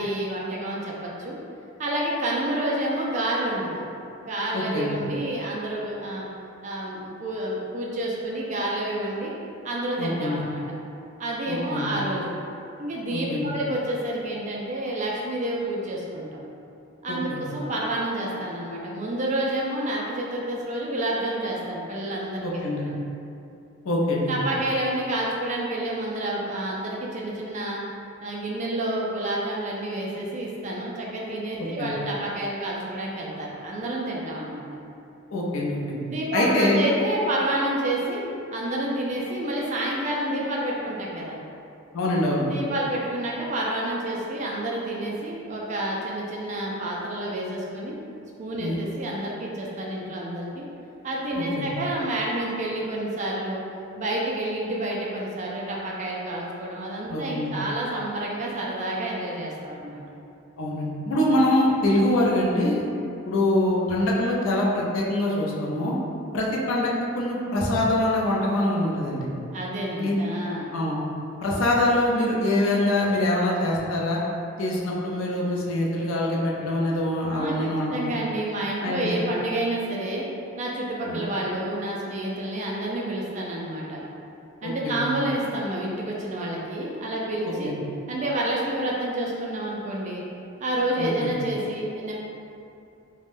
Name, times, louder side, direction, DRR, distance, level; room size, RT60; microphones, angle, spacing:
voice 1, 0.0-1.4 1.8-3.8 4.2-6.3 6.6-9.3 9.6-10.6 11.2-12.3 12.8-16.4 17.0-22.4 22.8-23.0 24.3-27.8 28.2-34.7 36.1-38.2 38.5-41.4 42.5-48.0 48.4-50.6 51.0-53.6 54.0-60.0 69.5-70.7 77.3-80.2 80.6-84.0 84.6-87.7 88.1-90.2 90.6-92.1, right 1 dB, 35° right, -3 dB, 0.4 m, -29 dB
voice 2, 4.5-5.0 10.0-10.4 11.5-11.9 13.1-13.5 17.1-17.4 22.4-22.9 23.8-24.3 31.8-31.9 35.3-36.0 36.3-36.8 41.9-42.4 48.6-48.8 51.4-51.7 57.1-57.5 60.6-62.8 63.3-66.0 66.3-69.3 70.0-70.1 70.7-71.0 71.4-74.2 74.6-78.1 78.8-79.2 81.0-81.2 84.6-85.1 87.4-87.8 91.0-91.3, left 1 dB, 70° left, -4 dB, 0.5 m, -24 dB
3.4 x 2.2 x 2.5 m, 2.7 s
head